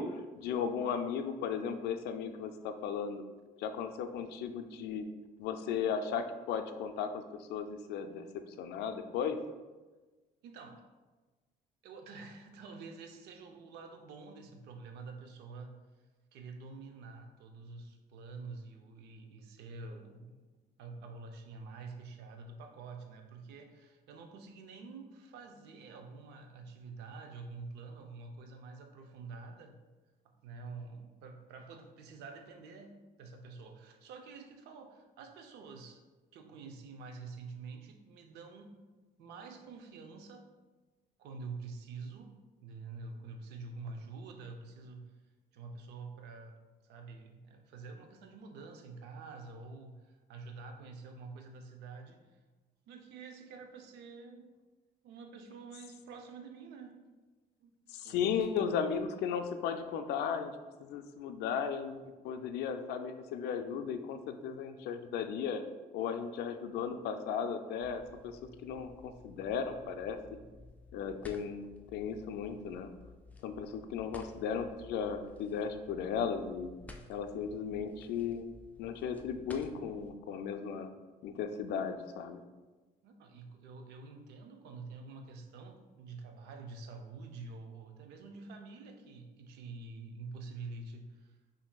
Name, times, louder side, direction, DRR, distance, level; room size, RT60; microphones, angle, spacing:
voice 1, 0.0-3.2 3.6-5.1 5.4-8.3 8.6-9.4 57.9-60.5 60.8-65.6 65.9-70.2 70.9-72.9 73.4-76.7 77.1-78.4 78.8-80.9 81.2-82.4, left 7 dB, 80° left, 7 dB, 0.4 m, -36 dB
voice 2, 10.4-10.8 11.8-15.7 16.3-20.4 20.8-29.8 30.2-36.0 36.3-38.8 39.2-40.5 41.2-42.3 42.6-45.1 45.5-52.4 52.9-54.5 55.0-57.0 57.6-57.7 58.0-58.2 83.0-91.3, right 4 dB, 80° right, 5 dB, 0.6 m, -48 dB
sound 1, 67.8-80.1, left 2 dB, 10° left, 0.3 m, -55 dB
5.8 x 2.6 x 2.3 m, 1.2 s
cardioid pair, 110°, 17 cm